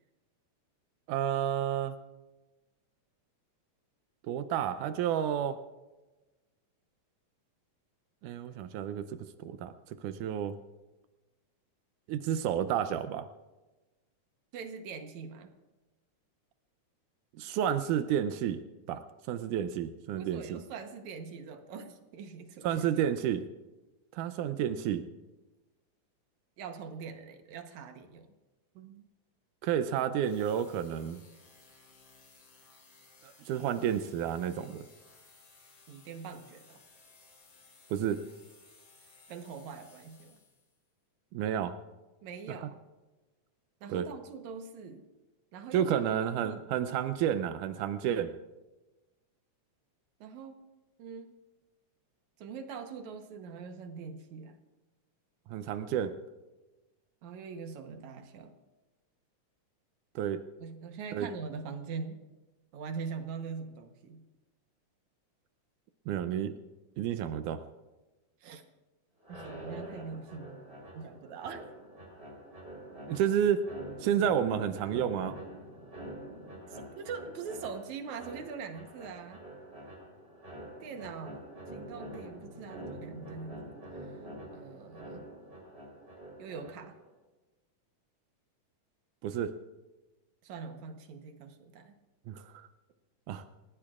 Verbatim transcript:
呃，多大？它就，哎，我想一下，这个这个是多大？这个就一只手的大小吧，所以是电器吗？算是电器吧，算是电器，算是为什么有电器，算是电器这种东西出现？算是电器，它算电器，要充电的那种，要插电用。嗯，可以插电，也有可能就是换电池啊那种的，什么电棒卷哦，不是，跟头发有关系吗？没有，没有。然后到对，处都是，然后又是就可能很很常见呐、很常见，然后嗯，怎么会到处都是，然后又算电器啊？很常见，然后又一个手的大小。对我我现在看着我对，的房间，我完全想不到那是什么东西。没有，你一定想不到。不行，你这样太给我信心，我想不到。就是现在我们很常用啊，手不就不是手机吗？手机只有两个字啊。电脑、行动电不是啊，只有两个字。呃，悠游卡。不是算了，我放弃，你自己告诉我答案。啊。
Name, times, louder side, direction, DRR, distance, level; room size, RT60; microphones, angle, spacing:
voice 1, 1.1-2.0 4.3-5.6 8.2-10.6 12.1-13.3 17.4-18.6 18.9-20.6 22.6-23.4 24.1-25.1 28.8-29.0 29.6-31.2 33.2-34.9 37.9-38.2 41.3-41.8 42.5-42.6 43.9-44.1 45.7-48.4 55.5-56.2 60.2-60.4 61.1-61.3 66.1-66.5 67.0-67.6 73.1-73.7 74.0-75.4 89.2-89.6 92.3-92.7 93.3-93.4, right 9 dB, 85° right, 10 dB, 2.2 m, -31 dB
voice 2, 14.5-15.5 20.2-23.0 26.6-28.3 35.9-36.8 39.3-40.4 42.2-42.8 43.8-45.1 45.5-46.1 46.4-46.6 50.2-50.6 51.0-51.3 52.4-54.6 57.2-58.6 60.6-62.2 62.7-64.2 68.4-68.6 69.3-70.7 70.9-71.7 76.7-79.4 80.8-84.2 84.5-85.3 86.4-86.9 90.4-91.9, right 5 dB, 70° right, 6 dB, 2.4 m, -43 dB
sound 1, 30.2-40.8, left 4 dB, 45° left, 3.2 m, -59 dB
sound 2, 69.2-87.1, right 1 dB, 20° right, 3.7 m, -46 dB
28.5 x 17.0 x 2.5 m, 1.1 s
omnidirectional pair, 3.6 m